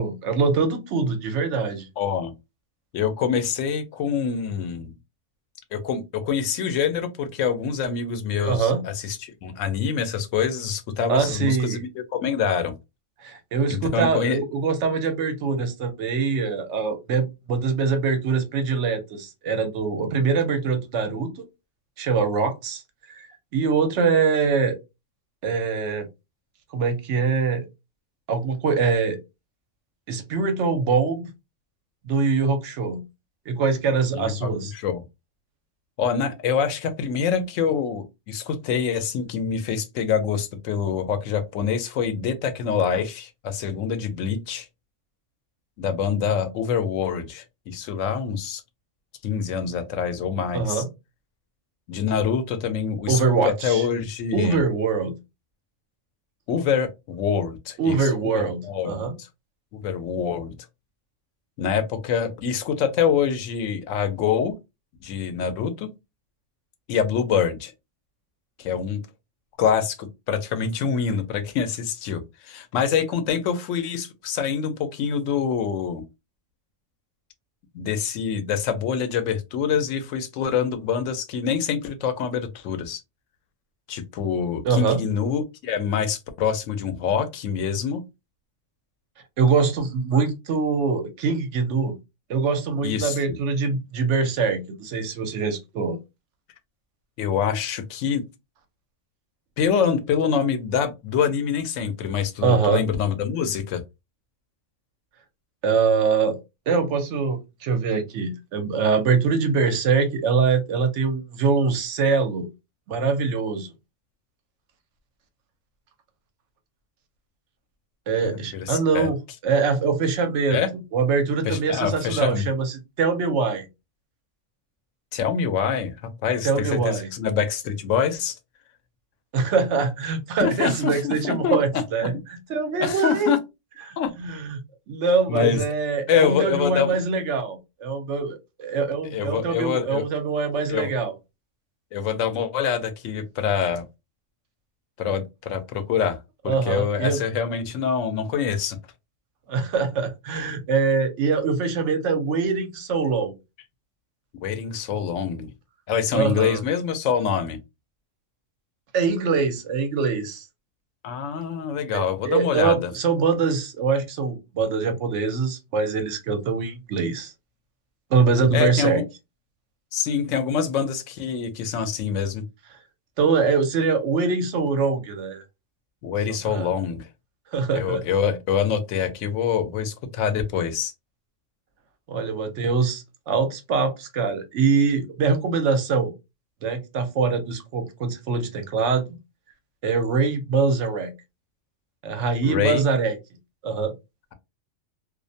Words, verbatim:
Anotando tudo, de verdade. Ó, eu comecei com. Eu, com- eu conheci o gênero porque alguns amigos meus Aham. assistiam anime, essas coisas, escutavam Ah, essas músicas e me sim. recomendaram. Eu Então eu escutava, eu, conhe... eu gostava de aberturas também. eh, a- me- uma das minhas aberturas prediletas era do, a primeira abertura do Naruto, que chama Rocks, e outra é, como é que é? Alguma coisa, é Spiritual Bomb do Yu Yu Hakusho. E quais que eram as, as suas? Show. Ó, na- eu acho que a primeira que eu escutei, assim, que me fez pegar gosto pelo rock japonês foi The Technolife, a segunda de Bleach, da banda Overworld. Isso lá uns quinze anos atrás ou mais. Aham. De Naruto eu também o escuto até Overwatch. hoje. Overworld. Overworld, isso, Overworld. Aham. Overworld. Overworld. Na época, e escuto até hoje a Go, de Naruto, e a Bluebird, que é um clássico, praticamente um hino para quem assistiu. Mas aí com o tempo eu fui saindo um pouquinho do desse dessa bolha de aberturas e fui explorando bandas que nem sempre tocam aberturas. Tipo King Aham. Gnu, que é mais próximo de um rock mesmo. Eu gosto muito. King Gnu. Eu gosto muito da Isso. abertura de, de Berserk. Não sei se você já escutou. Eu acho que pelo, pelo nome da, do anime nem sempre, mas tu, tu lembra Aham. o nome da música? Ah, eu posso. Deixa eu ver aqui. A abertura de Berserk, ela, é- ela tem um violoncelo maravilhoso. É, ah, não. Berserk. É, é o É? fechamento. A abertura também Fecha... é Ah, sensacional. fechamos. Chama-se Tell Me Why. Tell Me Why? Rapaz, Tell tem Me certeza que Why. isso não é Backstreet Boys? Parece Backstreet Boys, né? Tell Me Why. Não, mas Mas é, é é, eu um vou, Tell eu Me vou Why dar. mais legal. É um, é, é um, Eu é um vou, Tell Me, eu vou, é um eu, Tell Me Why mais eu, legal. eu vou dar uma olhada aqui para para procurar, porque Aham. eu, E, essa eu realmente não, não conheço. é, e o fechamento é Waiting So Long. Waiting So Long. Elas são em inglês Aham. mesmo ou é só o nome? É em inglês, é em inglês. Ah, legal. Eu vou dar uma É, é uma- olhada. são bandas, eu acho que são bandas japonesas, mas eles cantam em inglês. Pelo menos é do É, tem algum, Berserk. sim, tem algumas bandas que, que são assim mesmo. Então é, seria Waiting So Long, né? Waiting Só So pra. Long. Eu, eu, eu anotei aqui, vou, vou escutar depois. Olha, Matheus, altos papos, cara. E minha recomendação, né, que tá fora do escopo quando você falou de teclado, é Ray Manzarek. É Ray Ray, Manzarek. Aham.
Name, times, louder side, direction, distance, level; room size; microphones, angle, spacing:
voice 1, 0.0-1.9 8.4-8.8 11.1-11.8 13.2-21.4 22.0-22.8 23.1-23.3 23.5-24.8 25.4-26.1 26.7-27.7 28.3-29.2 30.1-31.3 32.0-33.0 33.5-34.7 50.5-50.9 53.1-53.8 54.3-55.1 57.8-59.1 84.6-85.0 89.4-92.0 92.3-96.0 102.4-102.8 105.6-106.4 106.7-112.5 112.9-113.7 118.1-119.2 119.4-120.6 120.9-123.7 126.4-127.1 129.3-133.3 133.8-134.6 134.9-141.1 146.5-147.2 149.5-153.3 156.1-156.6 158.9-160.4 161.9-167.3 168.1-169.0 173.2-175.4 176.3-176.7 177.5-178.0 182.1-186.1 186.6-189.1 189.8-191.1 192.0-193.2 193.6-193.9, right 5 dB, 75° right, 0.9 m, -23 dB
voice 2, 2.0-2.3 2.9-4.9 5.7-12.7 13.7-14.4 34.1-35.0 36.0-44.7 45.8-48.6 49.2-50.8 51.9-54.6 56.5-59.3 59.7-60.5 61.6-64.5 65.0-65.9 66.9-67.7 68.6-69.0 69.6-76.0 77.7-83.0 83.9-88.0 92.8-93.4 97.2-98.2 99.6-103.8 118.2-119.1 120.5-120.7 121.4-122.5 125.1-128.4 130.4-132.1 132.8-133.4 134.0-134.1 135.3-135.6 136.1-137.0 139.0-140.0 140.7-140.9 141.9-143.8 145.0-146.2 146.4-148.8 154.4-155.5 155.9-157.6 161.0-162.9 168.5-169.0 169.9-172.4 176.0-177.1 177.7-180.9 192.4-192.8, left 7 dB, 85° left, 0.9 m, -25 dB
2.4 x 2.1 x 2.6 m
omnidirectional pair, 1.3 m